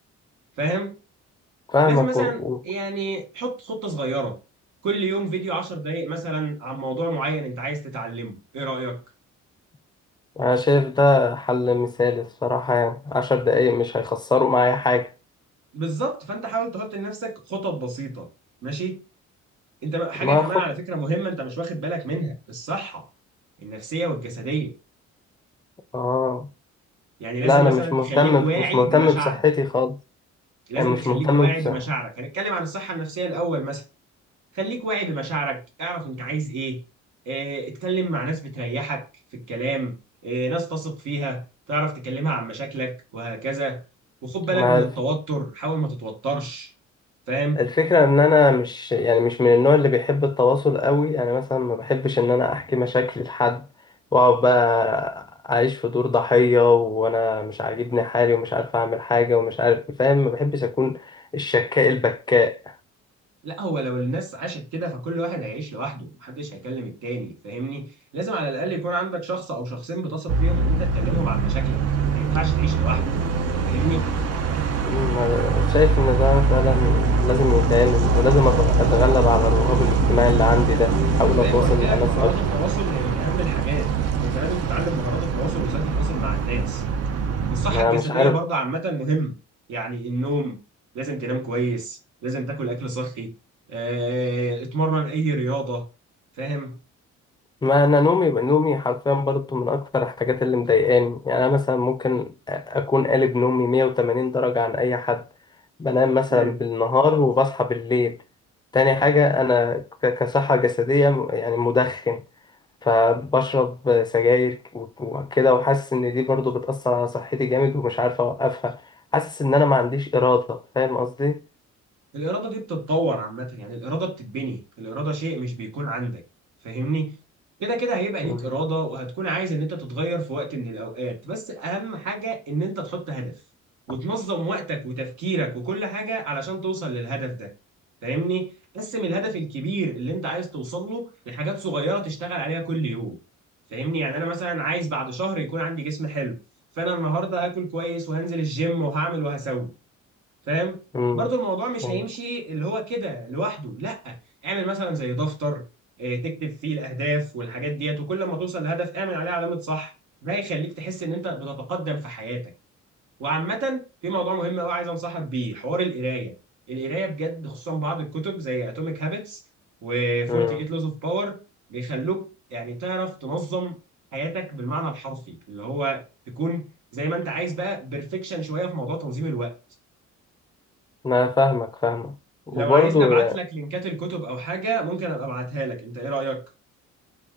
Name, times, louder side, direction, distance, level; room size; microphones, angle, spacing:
voice 1, 0.6-0.9 1.8-4.4 4.8-9.0 15.7-18.3 18.6-19.0 19.8-23.1 23.6-24.7 27.2-29.4 30.7-33.8 34.5-36.8 37.3-39.0 39.3-43.8 44.2-46.7 47.3-47.6 63.4-71.8 72.1-73.1 73.7-74.1 81.4-83.9 84.2-86.8 87.5-89.3 89.7-90.6 90.9-93.3 93.7-95.8 96.4-96.8 106.3-106.6 122.1-126.2 126.6-127.2 127.6-133.4 133.9-137.5 138.0-143.2 143.7-146.4 146.8-149.7 150.5-150.8 151.1-154.2 154.4-155.6 156.0-159.9 160.2-162.5 163.2-166.3 166.7-169.4 169.8-171.4 171.7-173.7 174.1-179.5 182.5-186.4, right 2 dB, 75° right, 1.2 m, -28 dB
voice 2, 1.7-2.6 10.4-15.1 20.2-20.7 25.9-26.5 27.4-30.0 30.8-31.8 44.5-44.9 47.6-53.6 54.1-62.6 74.8-82.3 87.7-88.4 97.6-105.2 105.8-108.2 108.7-112.2 112.8-118.8 119.1-121.4 128.3-128.5 150.9-151.3 151.8-152.0 170.3-170.6 181.0-182.1 182.5-183.4, left 3 dB, 15° left, 0.4 m, -21 dB
sound 1, 70.3-87.8, right 4 dB, 55° right, 0.5 m, -22 dB
3.4 x 2.6 x 3.5 m
cardioid pair, 90°, 30 cm